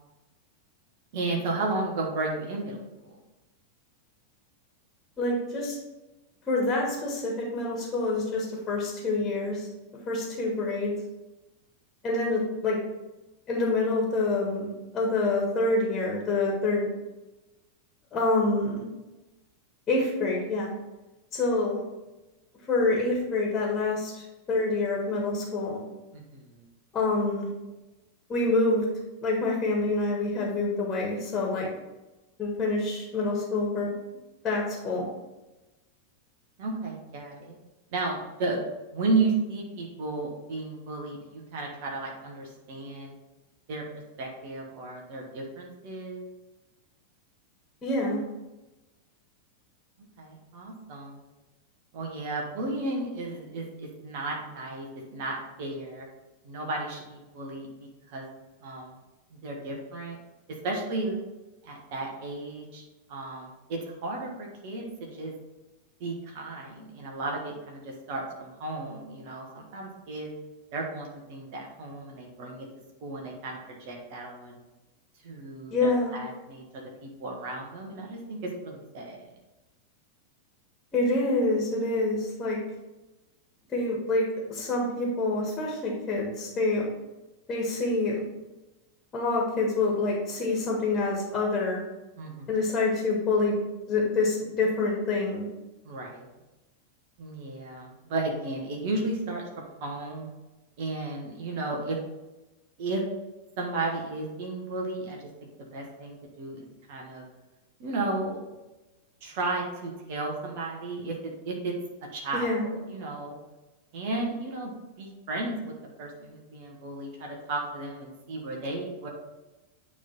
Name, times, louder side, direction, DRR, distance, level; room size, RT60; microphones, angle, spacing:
voice 1, 1.1-3.2 26.1-26.6 36.6-37.6 37.9-38.6 38.9-43.1 43.7-43.8 44.2-46.2 50.2-51.2 51.9-56.1 56.4-58.3 58.6-58.9 59.3-60.2 60.5-61.2 61.6-65.3 66.0-70.3 70.7-72.7 73.0-74.6 75.2-79.2 92.2-92.5 95.8-96.2 97.2-99.4 99.8-100.3 100.8-102.0 102.8-103.0 103.6-105.2 105.7-107.2 107.8-108.4 109.2-111.7 112.1-113.3 113.9-114.7 115.0-115.7 116.0-119.1, right 2 dB, 50° right, 0 dB, 1.5 m, -33 dB
voice 2, 5.2-5.8 6.5-9.7 10.1-10.9 12.0-12.8 13.5-16.9 18.1-18.8 19.9-20.7 21.3-21.8 22.7-25.8 26.9-27.5 28.3-28.8 29.2-31.7 32.4-33.9 34.4-35.0 47.8-48.2 75.7-76.2 80.9-82.6 83.7-86.8 87.5-88.2 89.1-91.8 92.5-95.4 112.3-112.6, left 2 dB, 20° left, -2 dB, 1.8 m, -27 dB
9.2 x 3.7 x 4.3 m, 1.1 s
figure-of-eight pair, 90°, 0 cm